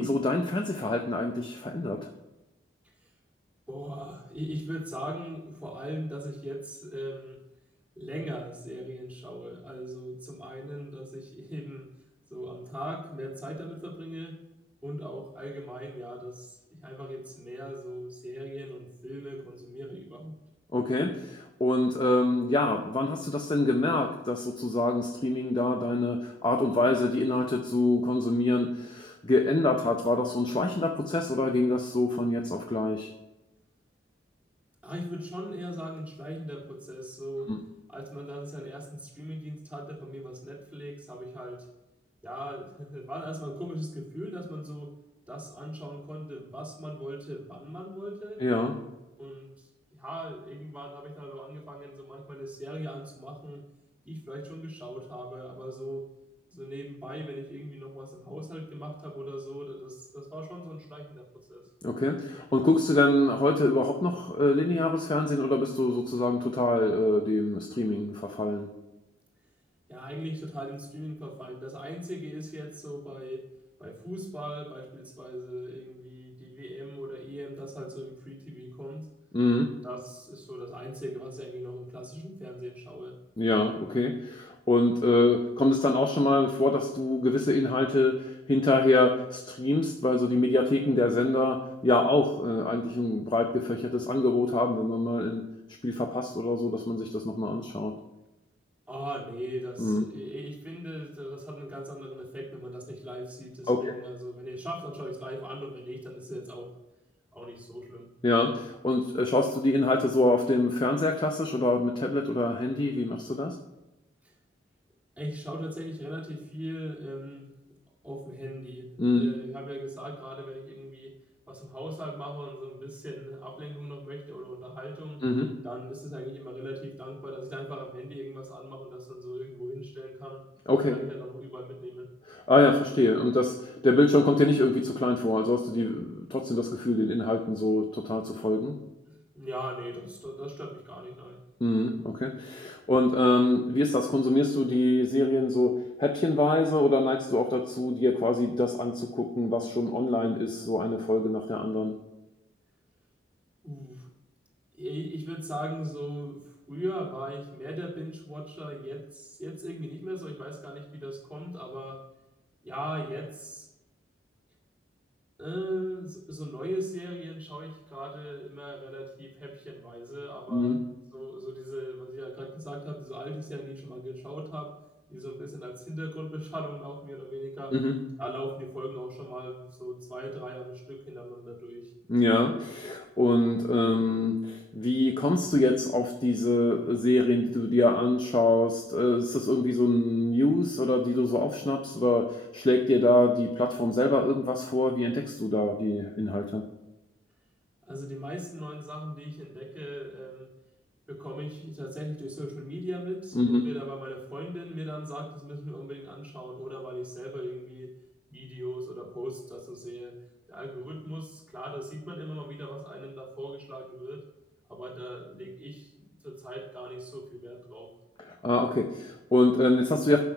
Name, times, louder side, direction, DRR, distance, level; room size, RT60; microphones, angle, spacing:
voice 1, 0.0-2.1 20.7-33.1 37.5-37.6 48.4-48.7 61.8-68.7 79.3-79.7 83.4-95.5 95.8-97.9 99.8-100.0 103.7-103.9 108.2-113.6 119.0-119.3 125.2-125.5 130.7-131.0 132.3-138.8 141.6-145.7 146.0-151.9 170.5-170.8 177.7-177.9 182.1-196.6 203.4-203.6 218.4-220.2, left 2 dB, 25° left, 3 dB, 0.6 m, -25 dB
voice 2, 3.7-7.4 8.0-11.9 12.3-14.4 14.8-20.3 34.8-37.5 37.9-41.7 42.2-44.9 45.3-48.4 49.2-53.6 54.1-56.1 56.5-61.6 69.9-73.5 73.8-79.1 79.8-83.2 98.9-106.7 107.3-108.1 114.2-114.3 115.2-117.5 118.0-118.9 119.1-121.2 121.5-125.2 125.6-130.4 130.9-132.1 139.1-141.4 153.6-154.1 154.8-162.0 162.6-163.7 165.4-170.8 171.1-174.7 175.1-177.8 178.2-181.9 197.8-200.5 201.1-207.9 208.3-210.2 210.5-214.2 214.7-217.9, equal, 10° right, -2 dB, 1.9 m, -39 dB
11.5 x 6.0 x 4.5 m, 0.97 s
head